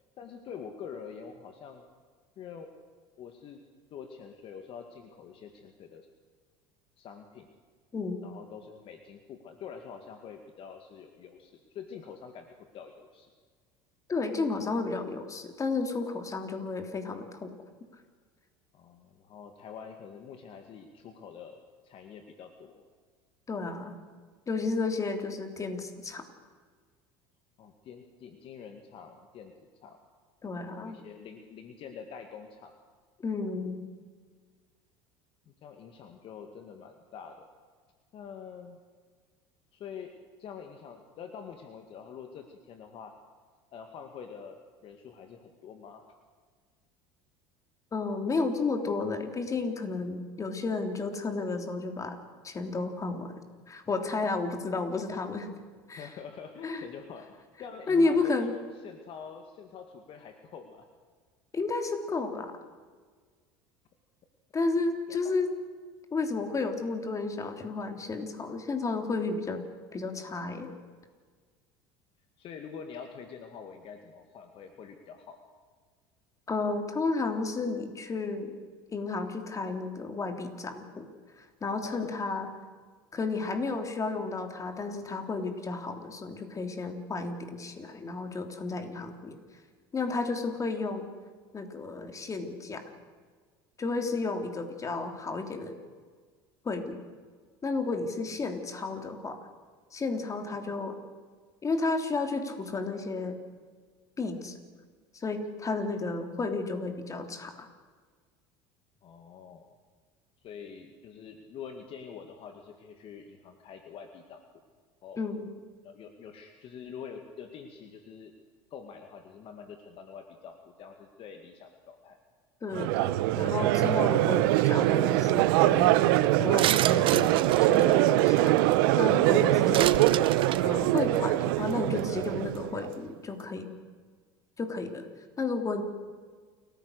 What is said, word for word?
但是对我个人而言，我好像因为我是做潜水，有时候要进口一些潜水的商品，嗯，然后都是美金付款，对我来说好像会比较是有优势，所以进口商感觉会比较有优势。对，进口商会比较有优势，但是出口商就会非常的痛苦。哦、然后台湾可能目前还是以出口的产业比较多。对啊，尤其是那些就是电子厂。哦，电晶晶圆厂、电子厂，对然后一啊，些零零件的代工厂，嗯，这样影响就真的蛮大的。那所以这样的影响，那到目前为止的话，如果这几天的话，呃，换汇的人数还是很多吗？呃，没有这么多嘞，毕竟可能有些人就趁那个时候就把钱都换完。我猜啊，我不知道，我不是他们。钱就换，这样那你也银行的不可能，现钞现钞储备还够吗？应该是够啦。但是就是为什么会有这么多人想要去换现钞？现钞的汇率比较比较差耶。所以如果你要推荐的话，我应该怎么换会汇率比较好？呃，通常是你去银行去开那个外币账户，然后趁它，可能你还没有需要用到它，但是它汇率比较好的时候，你就可以先换一点起来，然后就存在银行里面。那样它就是会用那个现价，就会是用一个比较好一点的汇率。那如果你是现钞的话，现钞它就因为它需要去储存那些币值，所以它的那个汇率就会比较差。哦，所以就是如果你建议我的话，就是可以去银行开一个外币账户，哦，嗯，有有有就是如果有有定期就是购买的话，就是慢慢就存到那外币账户，这样是最理想的状态。对对对。然后之后如果有需要用的时候，就可以去汇款的话，那你就直接用那个汇率就可以就可以了。那如果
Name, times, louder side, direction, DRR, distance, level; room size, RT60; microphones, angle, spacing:
voice 1, 0.2-1.8 2.4-2.7 3.2-3.6 3.9-6.1 7.0-7.5 8.2-12.5 12.7-13.3 18.7-21.6 21.8-22.8 27.6-30.0 30.7-32.7 35.5-37.5 38.1-38.8 39.7-40.1 40.4-43.2 43.7-46.0 56.0-58.4 58.8-60.8 65.1-65.4 66.3-66.4 72.4-75.4 81.8-82.1 100.5-100.7 105.9-106.0 109.0-109.7 110.4-114.4 115.0-115.2 115.8-118.3 118.7-122.2, left 6 dB, 50° left, 6 dB, 2.0 m, -46 dB
voice 2, 14.1-17.5 23.5-23.9 24.5-26.2 30.4-31.0 33.2-33.9 47.9-52.2 52.4-53.3 53.7-55.5 55.9-56.1 56.6-56.9 57.9-58.5 61.5-62.6 64.5-65.5 66.1-69.6 69.9-70.7 76.5-78.5 78.9-81.1 81.4-82.5 83.1-89.4 89.9-91.1 91.5-92.8 93.8-95.7 96.6-97.0 97.6-99.4 99.9-101.0 101.6-103.4 104.2-104.6 105.1-107.7 115.2-115.5 122.6-126.0 126.4-129.9 130.6-133.7 134.6-135.1 135.4-135.8, left 3 dB, 25° left, 6 dB, 3.3 m, -32 dB
Crowd, 122.7-132.9, right 15 dB, 75° right, 0.9 m, -23 dB
sound 1, 126.6-128.7 129.7-130.6 131.0-131.2 131.7-131.8 132.0-132.2 132.5-132.6, right 12 dB, 50° right, 0.9 m, -30 dB
29.0 x 15.0 x 6.6 m, 1.5 s
supercardioid pair, 90°, 12 cm